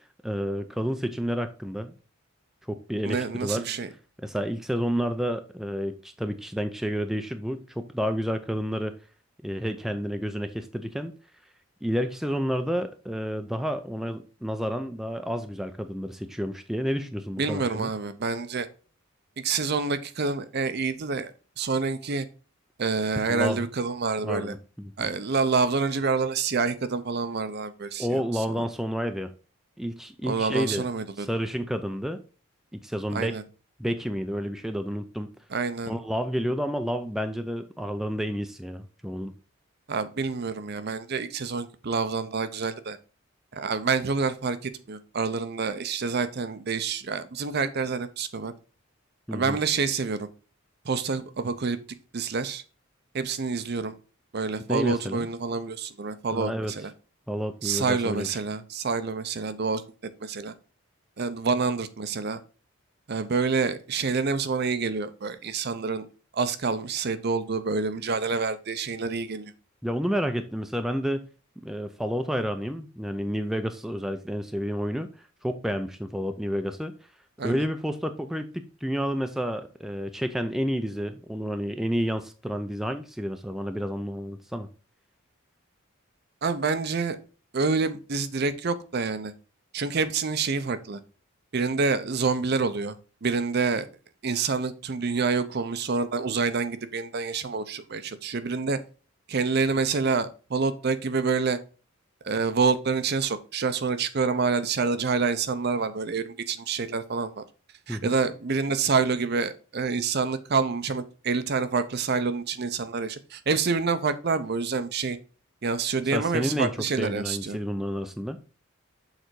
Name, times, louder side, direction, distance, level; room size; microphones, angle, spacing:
voice 1, 0.2-1.9 2.7-3.7 4.2-9.0 9.4-11.1 11.8-17.9 23.3-23.7 24.2-25.1 28.0-29.3 29.8-30.8 31.2-32.2 32.7-33.4 33.8-35.3 35.9-39.3 49.3-49.6 54.7-55.3 56.3-56.7 57.3-58.3 69.8-71.3 71.6-76.9 77.4-84.7 107.9-108.1 116.1-118.4, equal, ahead, 0.4 m, -30 dB
voice 2, 3.0-3.9 17.4-18.7 19.4-21.3 21.6-22.3 22.8-24.5 25.0-28.2 28.6-28.7 30.2-31.3 33.1-33.4 35.5-36.0 39.9-43.0 43.5-48.5 49.3-50.3 50.8-51.8 52.1-52.6 53.1-53.9 54.3-56.9 57.6-59.8 60.2-60.5 61.2-62.4 63.1-66.1 66.3-69.5 77.4-77.6 86.4-87.2 87.5-89.3 89.7-91.0 91.5-93.0 93.2-93.9 94.2-98.8 99.3-101.6 102.2-107.4 107.9-115.2 115.6-117.6, right 4 dB, 50° right, 0.6 m, -27 dB
6.5 x 3.9 x 4.6 m
head